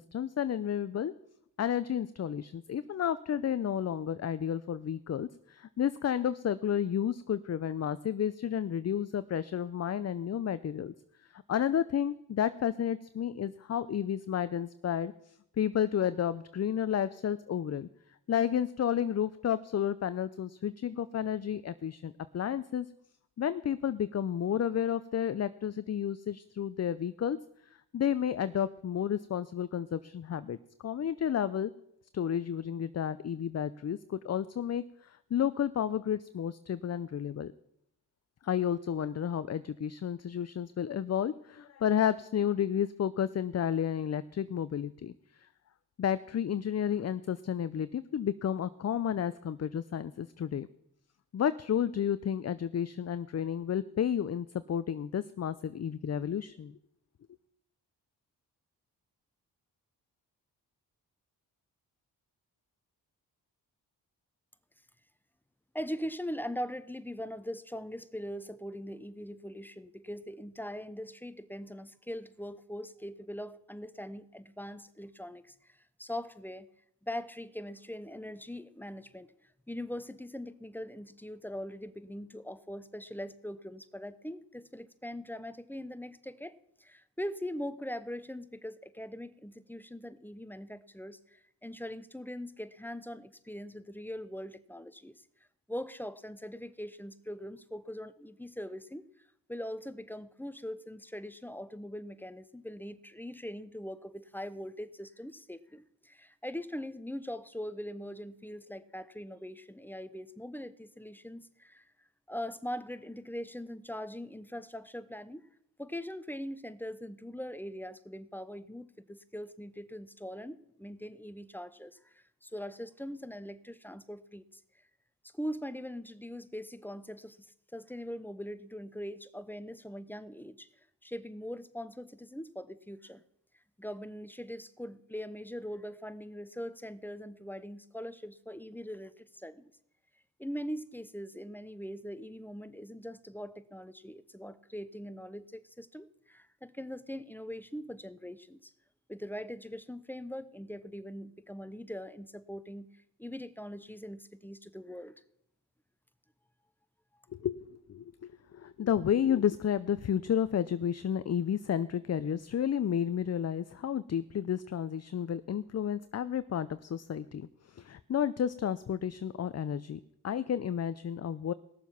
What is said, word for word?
systems and renewable energy installations. Even after they're no longer ideal for vehicles, this kind of circular use could prevent massive wastage and reduce the pressure of mine and new materials. Another thing that fascinates me is how E Vs might inspire people to adopt greener lifestyles overall, like installing rooftop solar panels or switching off energy efficient appliances. When people become more aware of their electricity usage through their vehicles, they may adopt more responsible consumption habits. Community level storage using retired E V batteries could also make local power grids more stable and reliable. I also wonder how educational institutions will evolve. Perhaps new degrees focus entirely on electric mobility. Battery engineering and sustainability will become a common as computer sciences today. What role do you think education and training will play you in supporting this massive E V revolution? Education will undoubtedly be one of the strongest pillars supporting the E V revolution because the entire industry depends on a skilled workforce capable of understanding advanced electronics, software, battery chemistry, and energy management. Universities and technical institutes are already beginning to offer specialized programs, but I think this will expand dramatically in the next decade. We'll see more collaborations because academic institutions and E V manufacturers ensuring students get hands on experience with real world technologies. Workshops and certifications programs focused on E V servicing will also become crucial since traditional automobile mechanism will need retraining to work with high voltage systems safely. Additionally, new jobs role will emerge in fields like battery innovation, A I-based mobility solutions, uh, smart grid integrations, and charging infrastructure planning. Vocational training centers in rural areas could empower youth with the skills needed to install and maintain E V chargers, solar systems, and electric transport fleets. Schools might even introduce basic concepts of sus- sustainable mobility to encourage awareness from a young age, shaping more responsible citizens for the future. Government initiatives could play a major role by funding research centers and providing scholarships for E V related studies. In many cases, in many ways, the E V movement isn't just about technology, it's about creating a knowledge system that can sustain innovation for generations. With the right educational framework, India could even become a leader in supporting E V technologies and expertise to the world. The way you describe the future of education and E V centric careers really made me realize how deeply this transition will influence every part of society, not just transportation or energy. I can imagine a world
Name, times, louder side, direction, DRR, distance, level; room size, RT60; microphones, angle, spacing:
voice 1, 0.1-1.1 1.6-10.9 11.3-15.1 15.6-17.9 18.3-22.9 23.4-27.4 27.9-30.6 30.8-31.7 32.1-37.5 38.4-45.1 46.0-50.7 51.3-56.7 157.3-171.5, left 9 dB, 35° left, 15 dB, 0.5 m, -31 dB
voice 2, 65.7-76.7 77.0-79.3 79.7-95.2 95.7-99.1 99.5-111.9 112.3-115.5 115.8-124.6 125.2-130.7 131.0-133.2 133.8-139.7 140.4-148.7 149.1-155.2, equal, 5° left, 14 dB, 0.8 m, -41 dB
18.0 x 7.0 x 5.8 m, 0.76 s
supercardioid pair, 45°, 44 cm